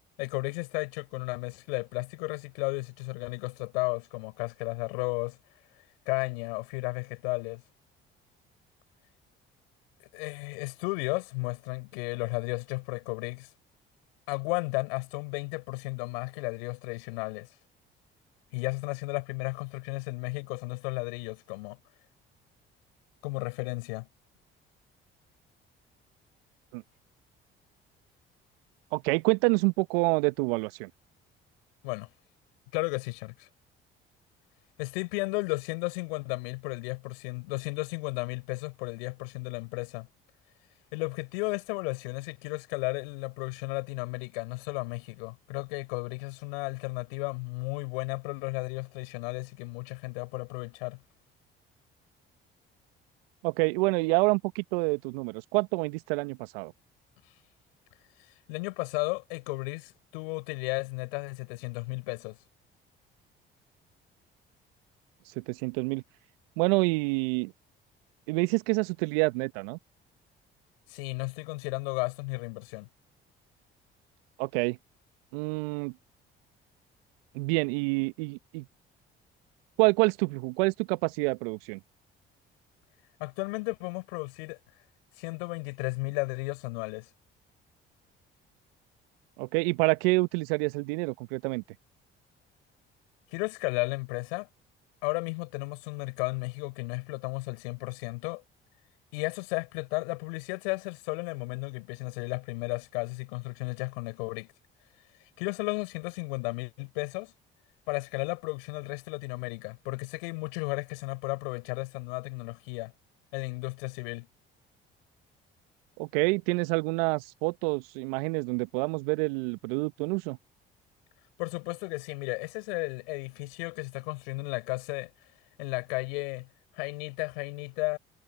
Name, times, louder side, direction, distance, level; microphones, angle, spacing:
voice 1, 0.2-5.4 6.1-7.6 10.1-13.5 14.3-17.5 18.5-21.8 23.2-24.1 31.8-32.1 32.7-33.5 34.8-40.1 40.9-51.0 58.5-62.4 70.9-72.9 83.2-84.6 85.2-87.1 93.3-94.5 95.0-98.4 99.1-104.5 105.4-107.3 107.9-112.9 113.3-114.3 121.4-125.1 125.6-126.5 126.7-128.0, left 30 dB, 75° left, 7.4 m, -34 dB
voice 2, 28.9-30.9 53.4-56.7 65.3-66.0 66.6-67.5 68.3-69.8 74.4-74.8 75.3-75.9 77.3-78.6 79.8-81.8 89.4-91.6 116.0-120.4, right 28 dB, 75° right, 1.7 m, -27 dB
hypercardioid pair, 50°, 29 cm